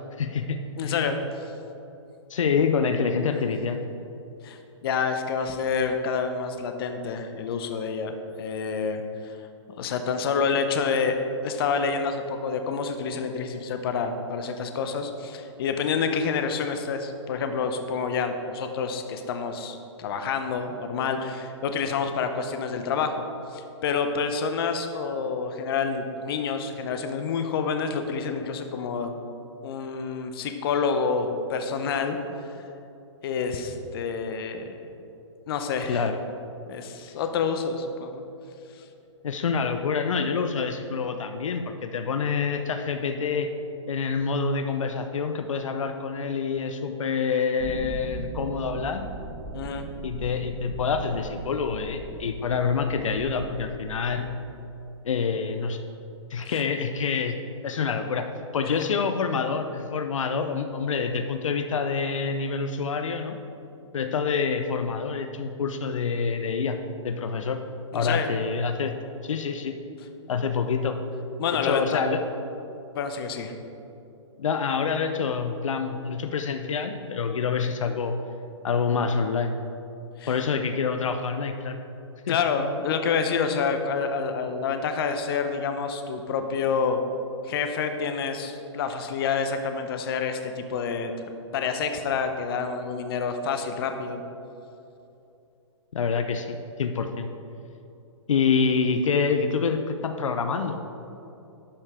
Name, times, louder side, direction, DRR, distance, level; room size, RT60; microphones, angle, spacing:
voice 1, 0.2-1.1 2.3-3.8 35.9-36.2 39.2-43.5 43.9-49.0 50.0-54.4 55.0-55.9 56.3-57.4 57.6-58.3 58.5-63.4 63.9-66.8 67.0-67.7 67.9-69.8 70.3-71.0 71.5-72.2 74.4-78.1 78.6-79.5 80.3-81.8 82.3-82.4 95.9-97.3 98.3-100.8, left 5 dB, 85° left, 7 dB, 0.6 m, -27 dB
voice 2, 0.8-1.2 4.4-8.1 8.4-9.3 9.8-11.2 11.4-23.2 23.5-29.1 29.6-32.2 33.2-34.8 35.5-36.0 36.7-38.2 49.5-49.9 56.5-56.6 58.7-58.8 67.9-68.3 71.4-72.0 72.9-73.5 80.2-80.4 82.3-87.0 87.4-91.1 91.5-94.2, left 5 dB, 50° left, 7 dB, 0.8 m, -28 dB
sound 1, 47.6-54.7, right 3 dB, 20° right, 0.7 m, -39 dB
11.5 x 5.4 x 3.6 m, 2.8 s
hypercardioid pair, 145°, 16 cm